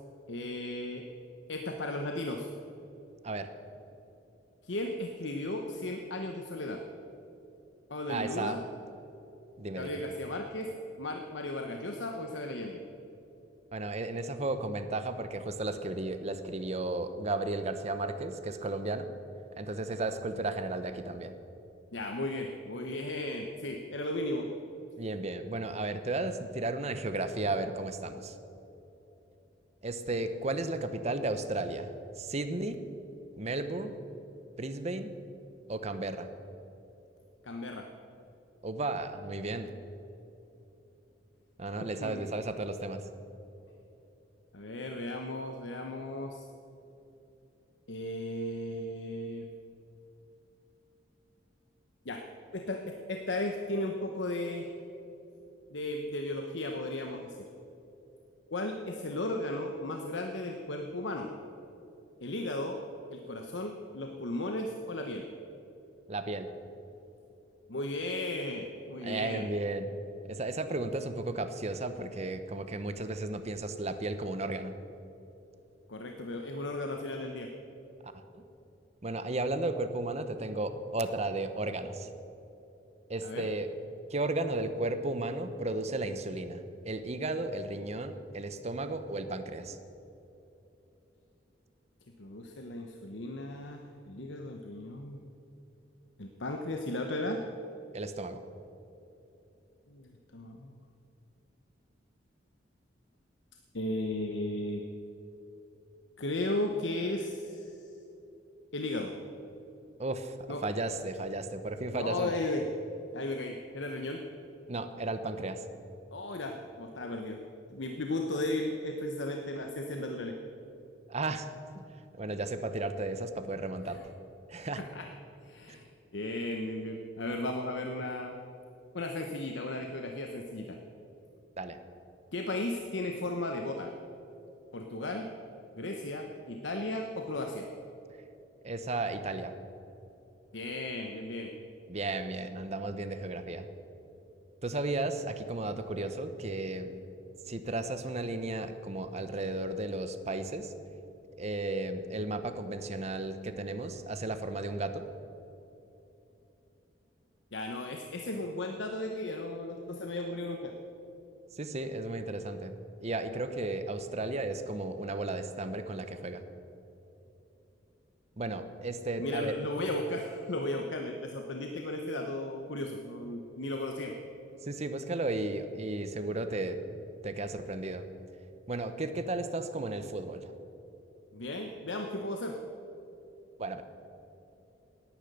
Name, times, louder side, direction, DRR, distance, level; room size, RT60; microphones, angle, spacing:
voice 1, 0.3-1.1 1.5-2.5 4.6-6.8 7.9-8.6 9.7-10.7 11.0-12.8 21.9-24.5 37.4-37.9 41.8-42.2 44.5-46.4 47.9-49.5 52.0-52.2 52.5-54.7 55.7-57.5 58.5-61.3 62.2-62.8 63.1-65.2 67.7-69.5 75.9-77.5 83.2-83.5 92.2-95.2 96.2-97.4 99.9-100.7 103.7-104.8 106.2-107.8 108.7-109.1 110.5-110.6 111.9-112.6 113.1-114.2 116.1-117.4 117.7-120.4 123.9-124.0 124.8-125.1 125.4-125.9 126.1-128.3 128.9-130.8 132.3-133.9 134.7-135.3 135.8-137.7 140.5-141.5 157.5-160.7 169.2-174.1 181.3-182.6, left 1 dB, 85° left, 4 dB, 1.0 m, -35 dB
voice 2, 8.1-8.6 9.6-10.0 13.7-19.1 19.6-21.3 25.0-28.3 29.8-31.9 32.2-32.8 33.4-33.9 34.6-35.1 35.7-36.3 38.6-39.7 41.6-43.1 66.1-66.5 69.0-69.9 70.2-74.8 78.0-78.4 79.0-82.1 83.1-83.7 84.1-89.8 97.9-98.4 110.0-110.3 110.6-112.3 114.7-115.7 121.1-121.8 122.1-124.0 124.5-124.8 125.7-125.8 131.6-131.8 138.6-139.5 141.9-143.7 144.6-147.0 147.5-150.7 151.4-155.1 161.5-162.8 163.0-166.4 168.4-169.5 174.6-178.1 178.7-180.5 183.6-183.8, right 2 dB, 35° right, 10 dB, 0.9 m, -34 dB
17.5 x 10.5 x 6.8 m, 3.0 s
head